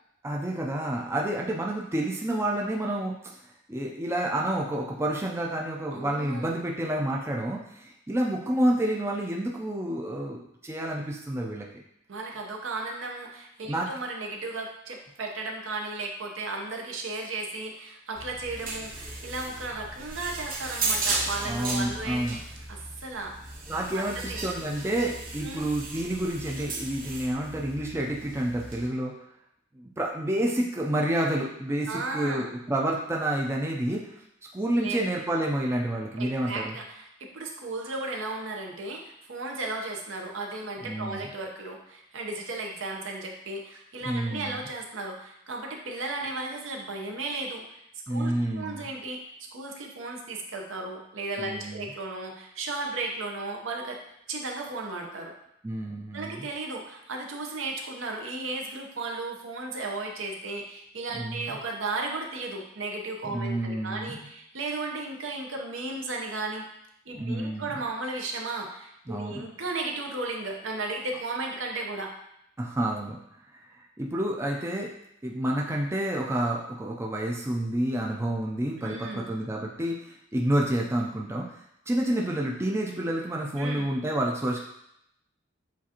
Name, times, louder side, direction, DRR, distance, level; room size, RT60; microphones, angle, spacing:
voice 1, 0.2-3.4 3.7-11.7 13.7-13.9 21.4-22.4 23.7-29.1 29.7-34.2 34.5-36.8 40.8-41.3 44.0-44.7 48.1-48.8 51.4-51.9 55.6-56.5 61.1-61.5 63.3-64.2 67.1-67.8 69.1-69.4 72.6-73.2 73.5-74.9 75.2-81.6 81.9-84.6, right 1 dB, 15° right, -1 dB, 0.4 m, -29 dB
voice 2, 5.9-6.5 12.1-22.2 22.7-23.3 23.9-24.4 25.4-25.7 31.9-32.4 34.8-35.0 36.2-47.8 48.1-54.0 54.3-55.3 56.1-66.6 67.1-72.1 78.8-79.3 83.6-83.9, right 2 dB, 70° right, 1 dB, 0.7 m, -35 dB
sound 1, 18.2-28.9, right 3 dB, 45° right, 0.9 m, -35 dB
7.3 x 2.5 x 2.8 m, 0.79 s
head